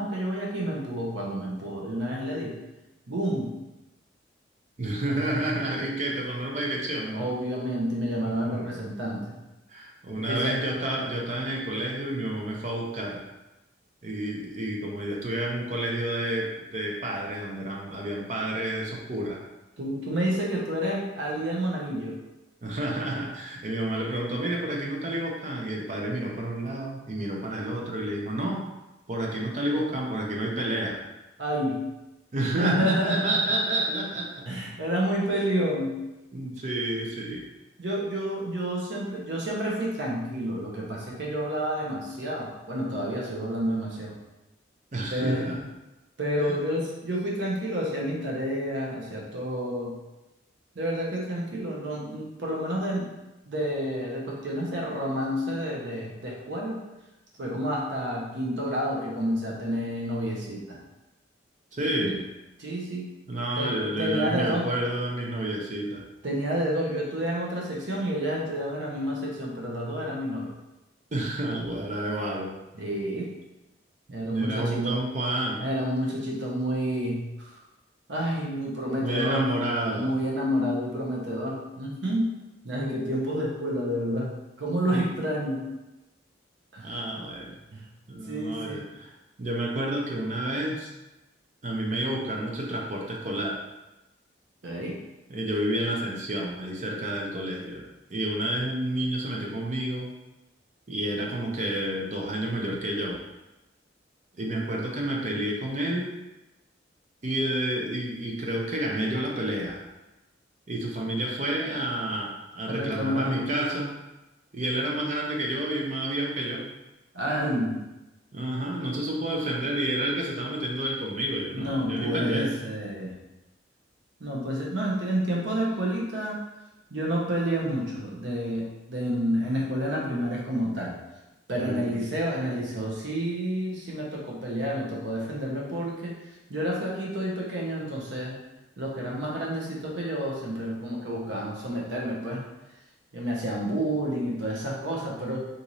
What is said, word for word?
que yo voy aquí, me empujó. Cuando me empujó, de una vez le di. ¡Boom! ¿Qué? ¿Te tomaron la dirección? Obviamente, me llamaron al representante. Una vez yo estaba, yo estaba en el colegio y mi mamá me fue a buscar. Y, y como yo estuve en un colegio de, de padres, donde eran, había padres de esos curas. Tú, tú me dices que tú eres alguien monaguillo. Y mi mamá le preguntó, mire, por aquí no está el Ibocán. Y el padre miró para un lado y miró para el otro y le dijo, no, por aquí no está el Ibocán, por aquí no hay pelea. Ay. Era muy peleón. Sí, sí. Yo, yo, yo, siempre, yo siempre fui tranquilo, lo que pasa es que yo hablaba demasiado. Bueno, todavía sigo hablando demasiado. Pero, pero yo, yo fui tranquilo, hacía mis tareas, hacía todo. De verdad que tranquilo, no, por lo menos de, de, de cuestiones de romance de, de, de escuela. Fue como hasta quinto grado que comencé a tener noviecita. Sí. Sí, sí. No, yo, yo, yo no me acuerdo de mi noviecita. Tenía de dos, yo estudiaba en otra sección y ella estudiaba en la misma sección, pero las dos eran mi novia. Bueno, era de vago. Sí. Era un era muchachito. Un Juan. Era un muchachito muy. Ay, muy prometedor. Muy enamorado. Muy enamorado y prometedor. Uh-huh. Desde el tiempo de escuela, de verdad. ¿Cómo lo extraño? Ah, bueno. Sí, no, sí. Yo me acuerdo que una vez a mí me iba a buscar mucho transporte escolar. ¿Sí? Y yo vivía en Ascensión, ahí cerca del colegio. Y una vez un niño se metió conmigo y era como que dos años mayor que yo. Y me acuerdo que me peleé con él y, y, y creo que gané yo la pelea. Y su familia fue a, a reclamar a mi casa y él era más grande que yo y más viejo que yo. Ay. Ajá, no se supo defender y era el que se estaba metiendo él conmigo. Yo, no, yo ni peleé. No, pues no, en tiempos de escuelita yo no peleé mucho, de, de, en, en escuela primarias como tal, pero en el liceo, en el liceo sí, sí me tocó pelear, me tocó defenderme porque yo era flaquito y pequeño, entonces los que eran más grandecitos que yo siempre como que buscaban someterme, pues, y me hacían bullying y todas esas cosas, pero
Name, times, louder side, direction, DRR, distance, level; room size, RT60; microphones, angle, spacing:
voice 1, 0.0-2.6 3.1-3.5 7.1-9.4 10.2-10.6 19.8-22.2 31.4-31.9 32.5-33.2 34.5-36.0 37.8-44.1 45.1-45.6 46.2-50.0 50.8-53.1 53.5-56.8 57.4-60.8 61.8-62.2 62.6-63.1 63.6-64.7 66.2-70.5 72.8-73.3 74.1-75.0 75.6-77.6 78.1-79.5 79.9-82.4 82.6-84.3 84.6-85.7 86.7-86.9 87.7-87.8 88.2-88.9 94.6-95.0 112.7-113.4 117.1-117.8 121.5-123.2 124.2-126.4 126.9-130.9 131.5-138.4 138.8-142.4 143.1-145.4, equal, 75° right, -3 dB, 0.8 m, -29 dB
voice 2, 4.8-7.3 8.4-8.7 9.7-13.2 14.0-19.4 22.6-28.7 29.1-31.0 32.3-34.4 36.3-37.4 44.9-45.6 46.4-46.6 61.7-62.2 63.3-66.0 71.1-72.5 74.3-75.6 79.0-80.1 86.8-87.5 88.1-89.1 89.4-90.9 91.6-93.6 95.3-97.8 98.1-100.1 100.9-103.2 104.4-106.1 107.2-109.9 110.7-113.9 114.5-116.6 118.3-122.6 131.6-132.0, right 1 dB, 40° right, -1 dB, 0.6 m, -30 dB
3.0 x 2.6 x 3.9 m, 0.99 s
head